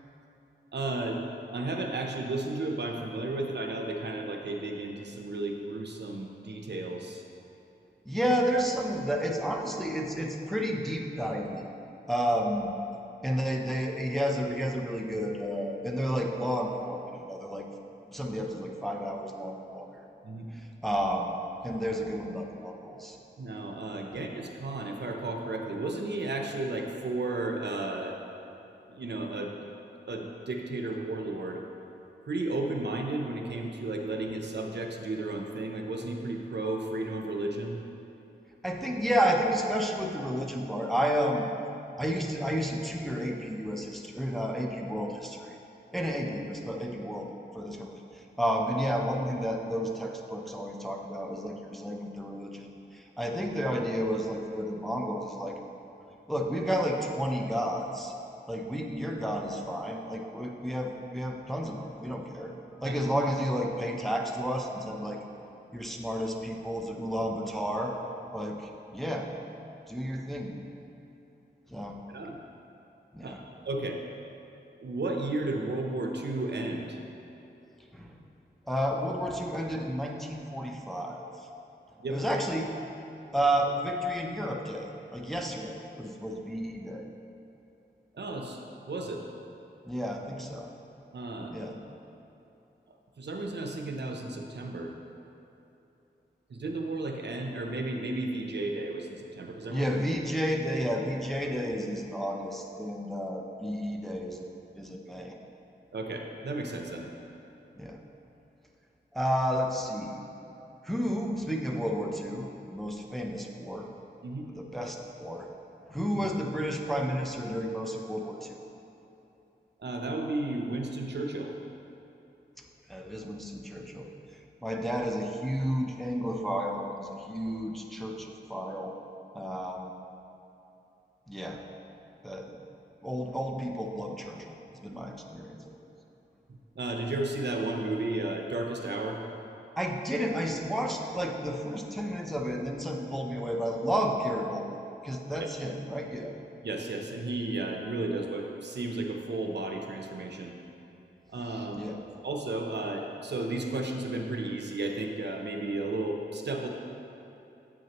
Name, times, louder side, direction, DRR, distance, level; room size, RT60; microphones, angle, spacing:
voice 1, 0.7-1.2 1.5-7.2 20.2-20.5 23.4-28.2 28.9-29.5 30.1-31.6 32.3-37.8 62.8-63.0 72.1-72.4 73.2-74.0 74.8-77.0 82.0-82.2 88.1-88.6 88.9-89.2 91.1-91.5 93.2-94.9 96.5-99.9 105.9-107.0 114.2-114.5 119.8-121.5 136.8-139.2 146.6-150.5 151.3-151.9 152.2-156.7, right 2 dB, 65° right, 2 dB, 0.6 m, -33 dB
voice 2, 8.1-11.6 12.1-12.7 13.2-17.6 18.1-19.9 20.8-21.4 21.6-23.2 24.1-24.2 38.6-41.4 42.0-45.5 45.9-55.6 56.3-58.1 58.5-65.2 65.7-68.0 68.3-69.3 69.9-70.6 71.7-72.0 73.1-73.4 77.9-78.1 78.7-81.2 82.1-82.7 83.3-87.1 89.9-90.7 91.5-91.7 99.7-104.5 104.8-105.4 107.8-108.0 109.1-110.2 110.8-113.9 114.6-115.5 115.9-118.6 122.9-124.1 124.6-128.9 129.3-129.9 131.3-131.6 132.2-132.6 133.0-134.6 134.8-135.7 139.8-144.6 145.0-146.3 151.7-152.0, equal, ahead, 1 dB, 0.6 m, -31 dB
8.2 x 6.2 x 2.9 m, 2.9 s
wide cardioid pair, 70°, 19 cm